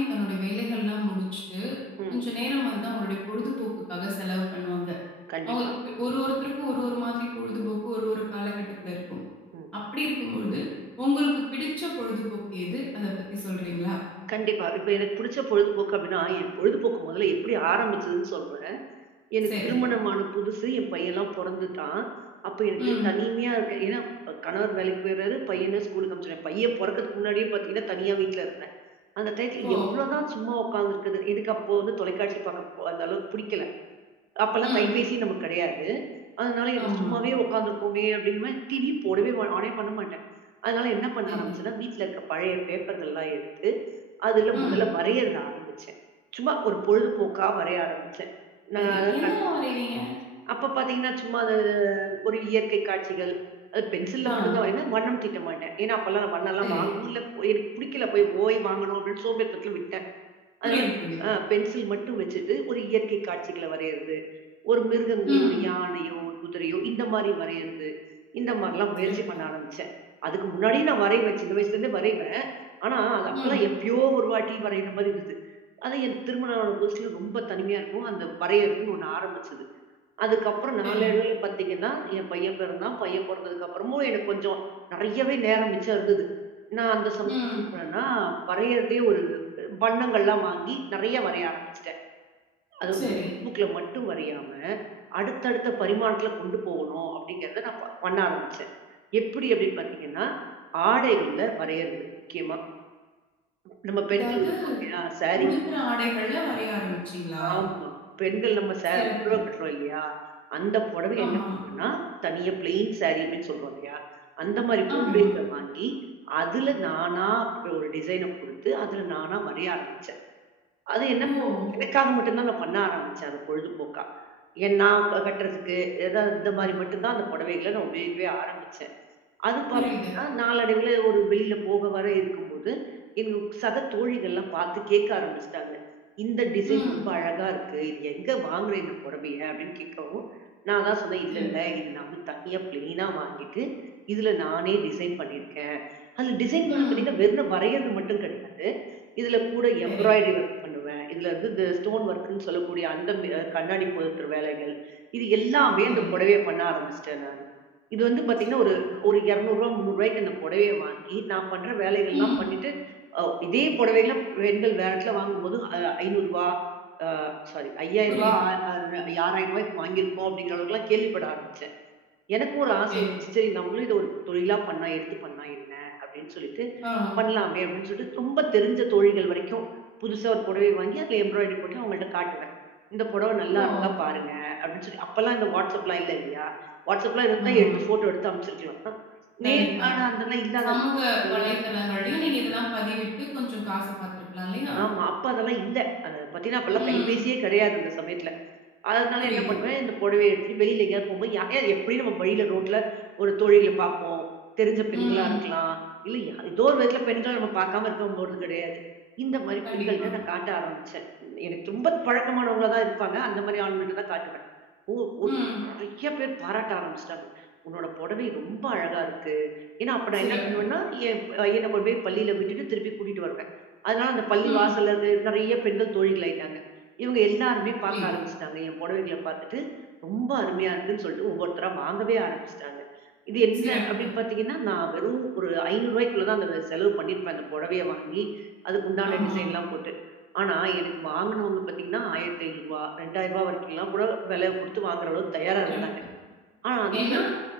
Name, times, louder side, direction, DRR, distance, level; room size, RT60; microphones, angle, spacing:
voice 1, 0.0-1.7 2.1-4.9 5.5-5.7 6.0-9.2 9.9-10.6 11.0-14.0 19.5-19.8 22.8-23.1 29.6-29.9 34.6-34.9 36.8-37.2 41.2-41.6 44.5-44.9 48.8-50.1 54.2-54.6 56.6-56.9 60.6-61.2 65.3-65.6 69.0-69.2 73.3-73.7 80.8-81.1 87.2-87.6 92.9-93.3 104.1-104.8 105.4-107.6 108.9-109.4 111.2-111.6 114.9-115.3 121.2-121.7 129.7-130.1 136.7-137.0 141.3-141.7 146.6-147.1 149.9-150.1 155.9-156.1 162.1-162.4 168.1-168.3 172.9-173.0 176.8-177.2 183.5-183.9 187.4-187.8 189.4-189.9 190.6-194.9 196.8-197.2 199.2-199.5 204.9-205.4 209.6-210.1 215.2-215.6 220.2-220.4 224.4-224.7 227.9-228.1 233.6-234.1 239.1-239.5 245.6-245.8 246.9-247.3, left 1 dB, 5° left, -9 dB, 1.0 m, -29 dB
voice 2, 5.3-5.7 9.5-9.7 14.3-18.8 19.3-22.1 22.4-28.5 29.2-33.7 34.4-36.0 36.4-40.2 40.6-43.8 44.2-45.7 46.3-48.3 48.7-49.4 50.5-53.4 53.7-60.0 60.6-60.9 61.2-64.2 64.6-67.9 68.3-69.9 70.2-72.5 72.8-75.2 75.8-79.6 80.2-84.6 84.9-86.3 86.7-91.5 91.8-92.0 92.7-93.1 93.4-94.8 95.1-98.7 99.1-100.3 100.7-102.6 103.7-104.5 104.8-105.5 107.4-107.9 108.2-110.1 110.5-111.4 111.6-114.0 114.4-115.9 116.3-120.1 120.9-121.4 121.7-124.1 124.6-128.6 129.4-129.8 130.1-132.8 133.2-135.8 136.2-140.2 140.6-143.7 144.1-145.8 146.2-148.7 149.2-154.7 155.1-157.4 157.9-162.7 163.1-166.6 167.0-171.7 172.3-176.7 177.2-179.6 180.0-182.5 182.9-186.5 186.9-188.9 189.4-190.8 191.2-191.5 194.7-198.3 198.8-202.8 203.2-204.3 204.6-205.8 206.0-208.7 209.2-214.2 214.9-217.3 217.6-219.5 219.8-223.5 223.8-226.6 227.0-229.7 230.0-232.8 233.3-238.3 238.6-239.9 240.3-246.0 246.6-247.2, right 7 dB, 70° right, 6 dB, 0.5 m, -26 dB
3.9 x 3.4 x 2.7 m, 1.3 s
cardioid pair, 110°, 17 cm